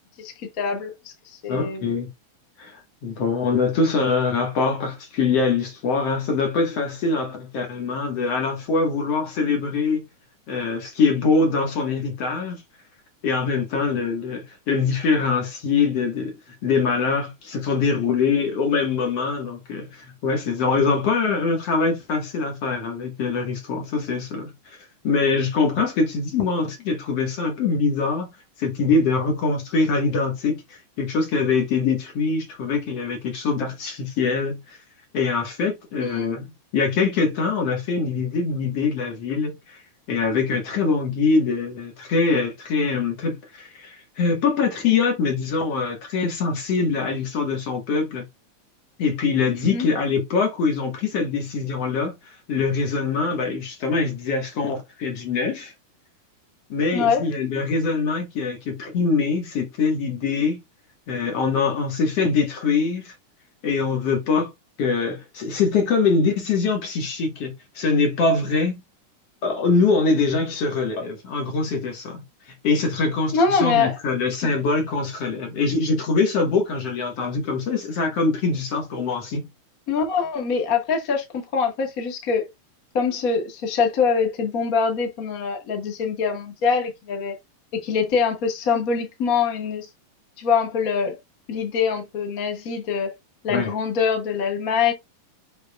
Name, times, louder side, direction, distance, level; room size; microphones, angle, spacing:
voice 1, 0.2-0.9 1.4-1.9 36.0-36.4 49.6-49.9 56.9-57.3 73.3-73.9 74.4-74.5 79.9-82.5 82.9-87.4 87.7-89.9 90.4-91.2 91.5-93.1 93.4-94.9, left 5 dB, 35° left, 1.7 m, -24 dB
voice 2, 1.5-2.1 2.6-10.0 10.5-12.6 13.2-16.3 16.6-24.8 25.0-28.3 28.6-34.8 35.1-36.5 36.7-39.8 40.1-48.2 49.0-52.1 52.5-55.7 56.7-60.6 61.1-63.1 63.6-64.5 64.8-68.8 69.4-72.2 72.6-79.5 93.5-93.7, left 4 dB, 55° left, 2.5 m, -23 dB
7.2 x 5.7 x 2.4 m
omnidirectional pair, 3.6 m